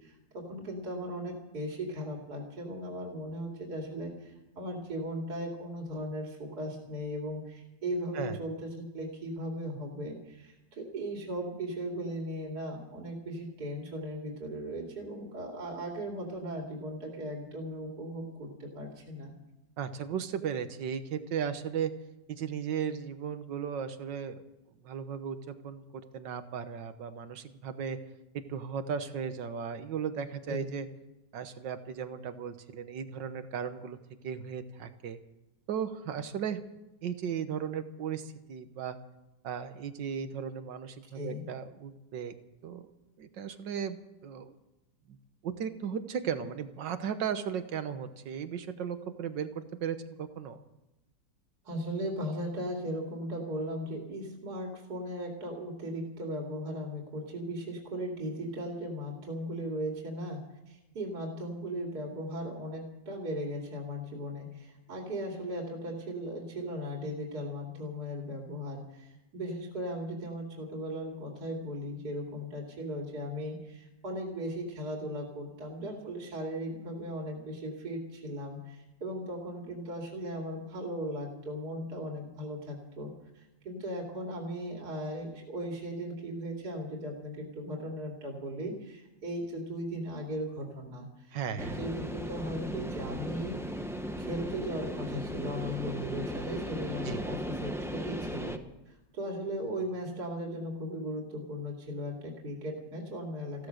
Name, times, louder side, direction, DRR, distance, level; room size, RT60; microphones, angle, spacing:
voice 1, 0.0-19.3 30.5-30.7 41.1-41.4 51.6-93.9 94.2-98.6 98.9-103.7, equal, 55° right, 0 dB, 3.1 m, -37 dB
voice 2, 19.8-21.9 22.3-24.4 24.8-28.0 28.3-30.9 31.3-34.0 34.2-35.2 35.7-36.6 37.0-39.0 39.4-42.3 42.6-42.9 43.2-44.5 45.1-45.2 45.4-50.6 91.3-91.8 97.0-97.2, right 7 dB, 75° right, 10 dB, 1.8 m, -36 dB
sound 1, 91.6-98.6, equal, ahead, 0.6 m, -37 dB
15.5 x 13.5 x 6.5 m, 0.99 s
omnidirectional pair, 2.0 m